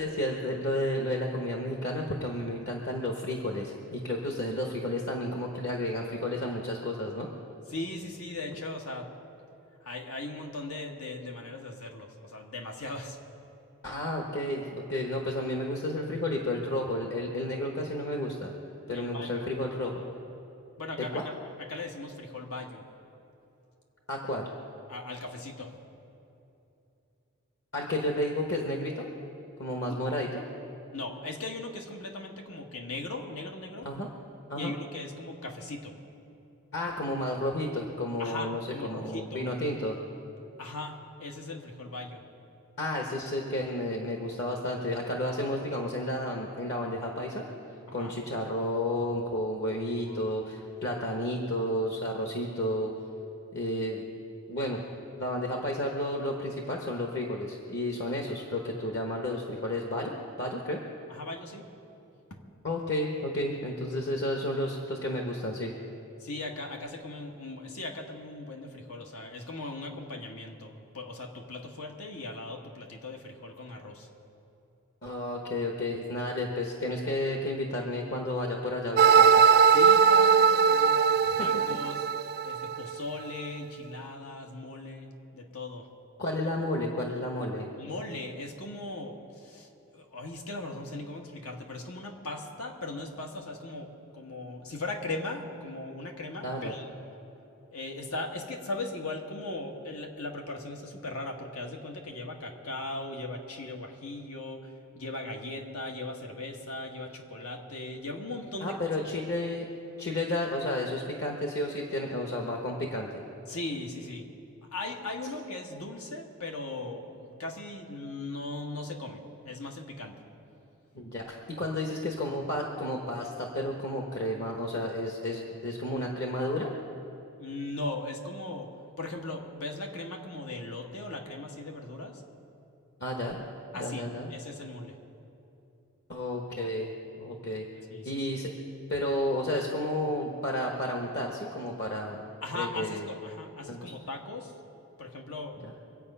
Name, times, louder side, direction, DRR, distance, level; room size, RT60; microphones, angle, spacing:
voice 1, 0.0-7.3 13.8-18.5 18.9-20.1 21.0-21.3 24.1-24.5 27.7-29.1 29.6-30.4 33.8-34.1 34.5-34.7 36.7-40.0 42.8-47.4 47.9-52.9 53.5-54.0 54.5-54.8 55.2-60.8 62.6-65.7 75.0-79.4 81.2-81.6 86.2-87.7 96.4-96.7 108.6-109.7 110.0-113.2 120.9-126.7 133.0-133.4 133.7-134.3 136.1-136.9 137.2-137.6 138.0-138.5 138.9-142.2 142.5-143.1 143.7-143.9 145.6-145.7, left 1 dB, 50° left, 1 dB, 1.2 m, -32 dB
voice 2, 7.7-9.1 9.8-13.2 18.9-19.5 20.8-21.3 21.6-22.8 24.9-25.7 30.9-33.9 34.6-35.9 38.2-39.5 40.6-42.2 47.9-48.2 50.0-50.2 61.1-61.6 66.2-74.1 79.7-82.0 82.4-85.9 87.8-96.9 97.7-109.1 113.5-114.2 114.7-120.2 127.4-128.7 129.0-132.2 133.7-135.0 137.9-138.1 142.4-144.5 145.0-145.6, left 2 dB, 80° left, 2 dB, 1.7 m, -38 dB
sound 1, 79.0-83.0, right 6 dB, 45° right, 0.3 m, -20 dB
24.5 x 8.3 x 5.6 m, 2.8 s
head